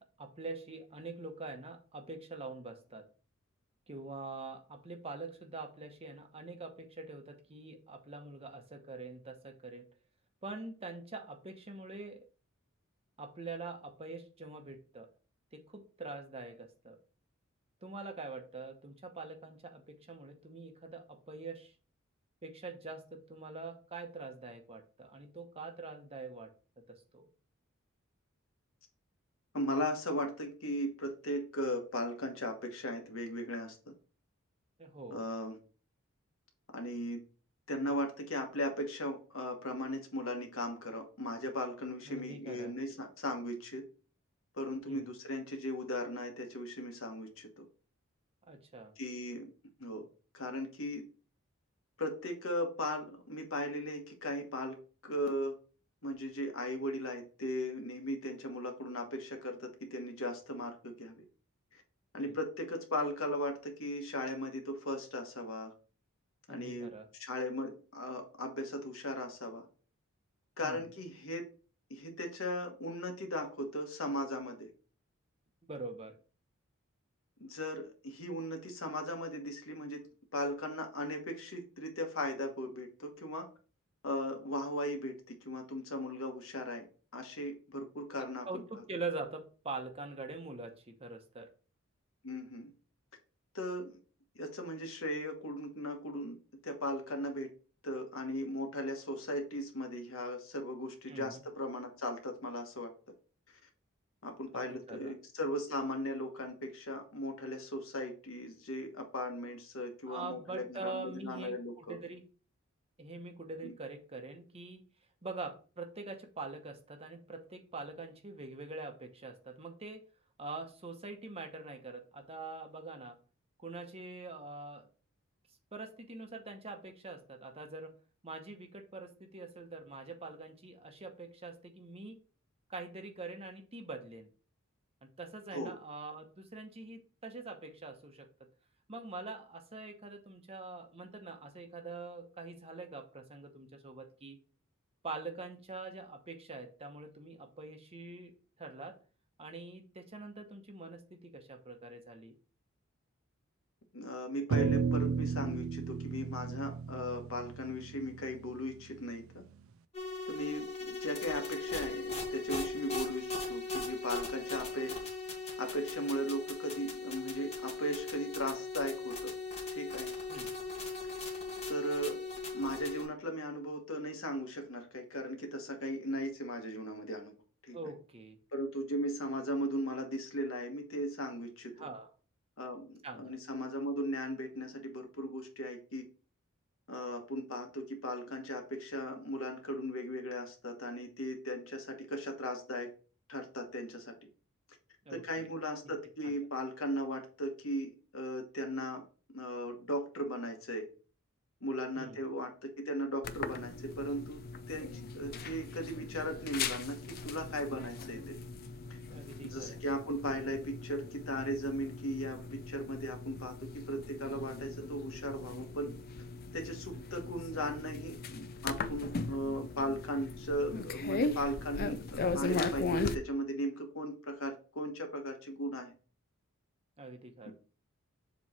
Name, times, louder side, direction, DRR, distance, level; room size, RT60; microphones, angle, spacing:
voice 1, 0.2-3.0 3.9-9.8 10.4-12.2 13.2-15.1 15.5-17.0 17.8-21.7 22.4-26.5 27.1-27.3 34.8-35.2 42.1-42.8 44.9-45.1 48.5-48.9 62.2-62.3 66.5-67.1 70.6-70.8 75.7-76.2 88.4-90.7 91.0-91.5 101.1-101.4 104.5-105.1 110.1-112.2 113.0-114.8 115.2-120.0 120.4-123.2 123.6-124.9 125.7-127.9 128.2-132.2 132.7-134.3 135.0-138.3 138.9-144.4 145.0-148.3 148.6-148.9 149.4-152.3 170.3-170.5 177.7-178.4 181.8-182.1 183.0-183.4 195.1-195.5 196.2-196.3 202.0-202.2 209.1-209.8 227.0-227.5, right 3 dB, 30° right, 5 dB, 0.9 m, -44 dB
voice 2, 29.5-33.8 35.1-35.6 36.7-37.2 37.7-43.8 44.5-47.6 49.0-49.5 49.8-50.1 50.3-51.0 52.0-54.8 55.0-55.6 56.0-61.2 61.7-61.8 62.1-65.7 66.5-66.9 67.2-69.7 70.6-71.5 71.9-74.7 77.4-80.0 80.3-83.5 84.0-85.1 85.4-86.9 87.1-88.6 92.2-92.7 93.5-94.0 94.3-96.4 96.6-97.5 97.8-102.9 104.2-112.0 113.6-113.7 135.5-135.7 153.9-159.4 160.3-164.9 165.6-169.3 169.7-170.1 171.7-172.2 172.5-177.3 177.6-177.8 178.5-181.9 182.6-186.0 186.9-192.9 193.3-194.1 195.1-199.0 199.3-200.9 201.6-204.4 204.7-208.4 208.9-209.0 209.4-215.9 216.5-225.9 227.5-227.6, equal, 70° left, 5 dB, 1.3 m, -37 dB
sound 1, 154.5-159.0, right 6 dB, 75° right, 0.3 m, -34 dB
sound 2, 159.9-173.1, left 3 dB, 30° left, 1.6 m, -39 dB
sound 3, 203.2-223.1, left 3 dB, 45° left, 0.5 m, -39 dB
7.4 x 3.1 x 4.2 m, 0.37 s
head